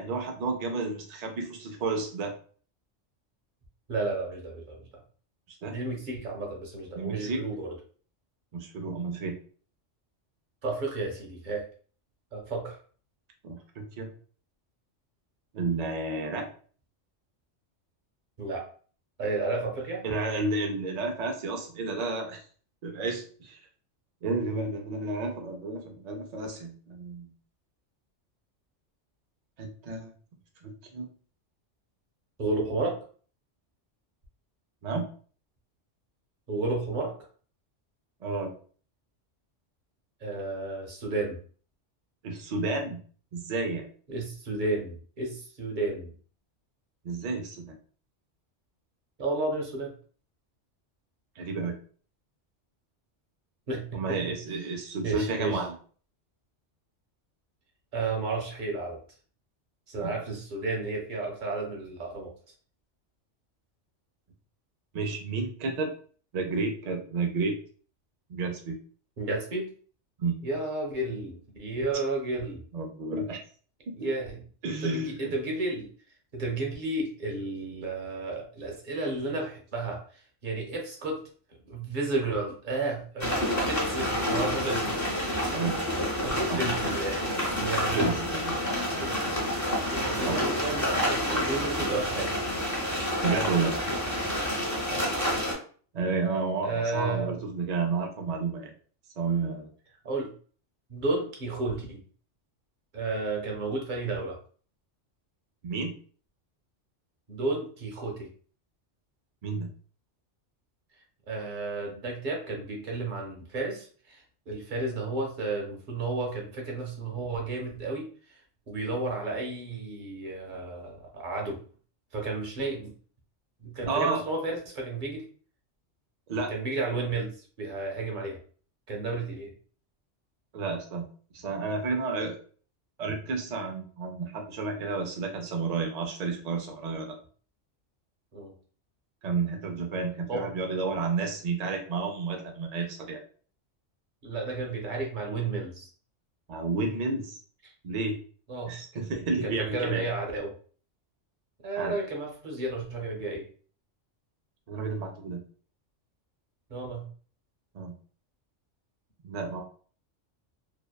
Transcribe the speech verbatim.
اللي هو حد هو الجبل المستخبي في وسط الفورست ده. لا لا لا مش ده مش ده مش ده مش دي ده المكسيك عامة، بس مش ده، ومش المكسيك البرو برضه. مش بيرو، امال فين؟ في أفريقيا يا سيدي، ها فكر. افريقيا. العراق. لا أي العراق في أفريقيا؟ الع- ال- ال- العراق في اسيا اصلا، ايه ده؟ لا لا مبقاش. ايه اللي بقى ده؟ لا، العراق في العراق في اسيا. حتة في افريقيا. غلب حمارك نعم. غلب حمارك اه آه السودان. السودان؟ ازاي يعني؟ السودان السودان ازاي السودان؟ اه والله العظيم السودان. غريبة أوي. هما هي الس- الس- السودان فيها ماشي كام واحدة؟ ماشي. آه معرفش حقيقي العدد، بس أنا عارف السودان إن هي فيها أكتر عدد من الأهرامات. مش مين كتب ذا جريت ذا جريت جاتسبي؟ جاتسبي؟ يا راجل يا راجل يا انت بتجي... انت بتجيب لي انت بتجيب لي ال... آه، الاسئله اللي انا بحبها. يعني اف سكوت فيزيجرال اه أنا صعب برضه في المجال، أنا عارفة معلومة يعني بس هو اقول دون كيخوتي آه كان موجود في اي دوله؟ مين؟ دون كيخوتي مين ده؟ آه، ده كتاب كان بيتكلم عن فارس. الفارس ده هو المفروض ان هو كان فاكر نفسه ان هو جامد قوي، وبيدور على اي آه، عدو، فكان مش لاقي. كان فاكر نفسه ان اه هو فارس، فكان بيجري كان لا بيجري على الوين ميلز بيهاجم عليها. كان دولة ايه؟ لا استنى استنى أنا فاكر إن أنا قريت قصة عن عن حد شبه كده، بس ده كان ساموراي، معرفش فارس يعتبر ساموراي ولا لأ. مم. كان حتة في جابان، كان في واحد هو بيقعد يدور على الناس يتعارك معاهم لغاية لما يخسر يعني. لا، ده كان بيتعارك مع الوين ميلز. مع وين مينز؟ ليه؟ اه اللي كان بيعمل فاكرها ان كده هي يعني؟ اعدائه. آه الراجل كان معاه فلوس زياده، مش عارف يعمل بيها ايه. الراجل المعتوه ده. لا والله. اه لا ما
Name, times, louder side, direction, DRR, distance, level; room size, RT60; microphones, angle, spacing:
voice 1, 0.0-2.4 5.6-5.8 6.9-7.4 8.5-9.4 13.4-14.1 15.5-16.5 20.0-22.4 22.8-23.6 24.2-27.3 29.6-30.1 30.6-31.1 34.8-35.1 38.2-38.5 42.2-43.0 43.3-43.9 47.0-47.7 51.4-51.8 53.9-55.7 60.0-60.1 64.9-65.9 66.3-67.6 68.3-68.8 70.2-70.4 72.7-73.4 73.9-74.1 74.6-75.3 85.5-85.8 86.5-86.6 87.9-88.6 90.2-90.4 93.2-93.8 95.9-98.7 99.2-99.7 105.6-105.9 109.4-109.7 123.9-124.2 126.3-126.5 130.5-131.1 131.3-132.4 133.0-137.2 139.2-143.2 146.5-147.4 147.8-148.2 148.7-150.1 151.7-151.9 154.7-155.4 157.7-157.9 159.2-159.6, right 4 dB, 85° right, 2 dB, 0.3 m, -31 dB
voice 2, 3.9-4.9 5.7-7.8 10.6-11.6 12.3-12.8 18.4-18.6 19.2-20.0 32.4-33.0 36.5-37.1 40.2-41.4 44.1-46.1 49.2-50.0 53.7-54.8 55.0-55.6 57.9-59.0 59.9-62.3 69.2-69.7 70.4-72.6 73.9-75.9 76.3-81.2 81.6-83.3 83.7-85.0 86.2-88.1 89.0-89.2 89.9-92.3 94.8-95.1 96.6-97.4 100.0-100.3 100.9-102.0 102.9-104.4 107.3-108.3 111.3-118.4 118.7-121.6 122.1-122.9 123.6-125.2 126.5-128.4 128.9-129.5 138.3-138.5 140.3-140.5 144.2-145.9 148.5-149.0 149.4-150.5 151.6-153.4 156.7-157.1, right 3 dB, 50° right, 0 dB, 0.8 m, -32 dB
sound 1, 83.2-95.5, equal, 20° left, 0.6 m, -29 dB
2.8 x 2.1 x 2.2 m, 0.43 s
omnidirectional pair, 1.2 m